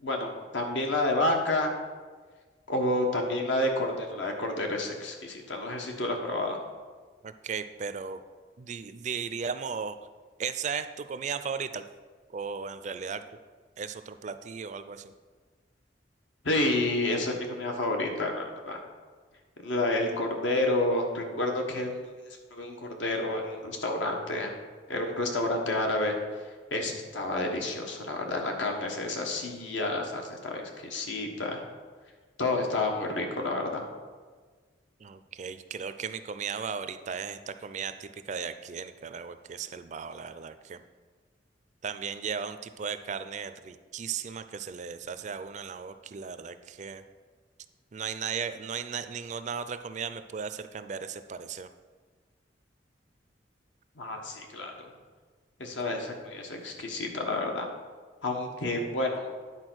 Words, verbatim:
Bueno, también la de vaca o también la de cordero. La de cordero es exquisita. No sé si tú la has probado. Ok, pero di- diríamos, ¿esa es tu comida favorita? ¿O en realidad es otro platillo o algo así? Sí, esa es mi comida favorita, la verdad. La del cordero. Recuerdo que una vez probé un cordero en un restaurante. Era un restaurante árabe. Estaba delicioso, la verdad. La carne se deshacía, la salsa estaba exquisita. Todo estaba muy rico, la verdad. Ok, creo que mi comida favorita es esta comida típica de aquí en Nicaragua, que es el bao, la verdad que también lleva un tipo de carne riquísima que se le deshace a uno en la boca y la verdad que no hay nadie, no hay na- ninguna otra comida me puede hacer cambiar ese parecer. Ah, sí, claro. Esa, esa comida es exquisita, la verdad. Aunque, bueno.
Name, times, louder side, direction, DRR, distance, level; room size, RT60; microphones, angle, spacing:
voice 1, 0.0-1.7 2.7-6.6 16.4-18.8 19.6-22.0 22.5-24.5 24.9-26.2 26.7-31.6 32.4-33.8 54.0-54.7 55.6-57.6 58.2-59.1, left 2 dB, 80° left, 2 dB, 1.3 m, -29 dB
voice 2, 7.2-8.2 8.6-10.1 10.4-11.8 12.3-13.2 13.8-15.1 35.0-40.8 41.8-47.0 47.9-51.7, right 6 dB, 40° right, 11 dB, 0.4 m, -36 dB
9.7 x 4.5 x 6.2 m, 1.5 s
head